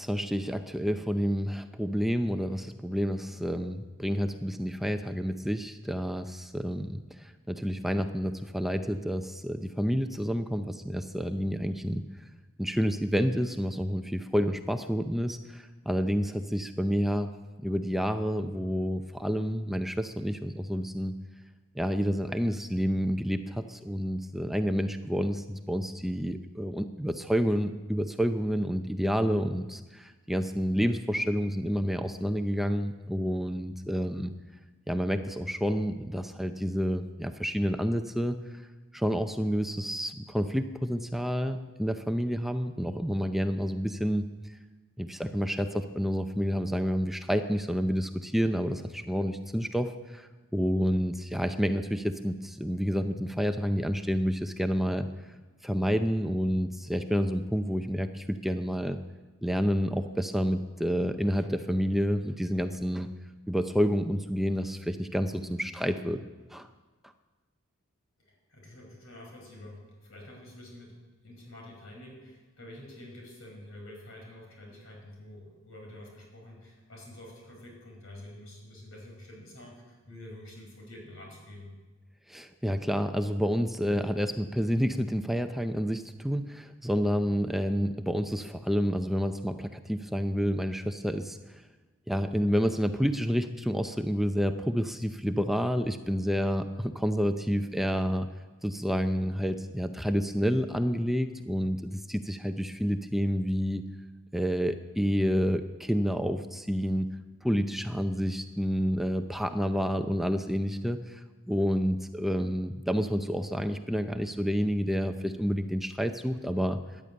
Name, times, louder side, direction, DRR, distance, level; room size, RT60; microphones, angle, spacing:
voice 1, 0.0-12.0 12.6-17.3 17.6-21.1 21.8-34.3 34.9-38.4 38.9-44.3 45.0-55.1 55.6-59.0 59.4-63.1 63.5-66.2 66.5-66.7 82.3-91.6 92.1-98.3 98.6-103.9 104.3-107.1 107.4-116.8, equal, ahead, 7 dB, 0.5 m, -29 dB
voice 2, 68.3-71.0 71.2-81.7, left 1 dB, 75° left, 1 dB, 5.2 m, -48 dB
13.5 x 11.0 x 8.8 m, 1.3 s
head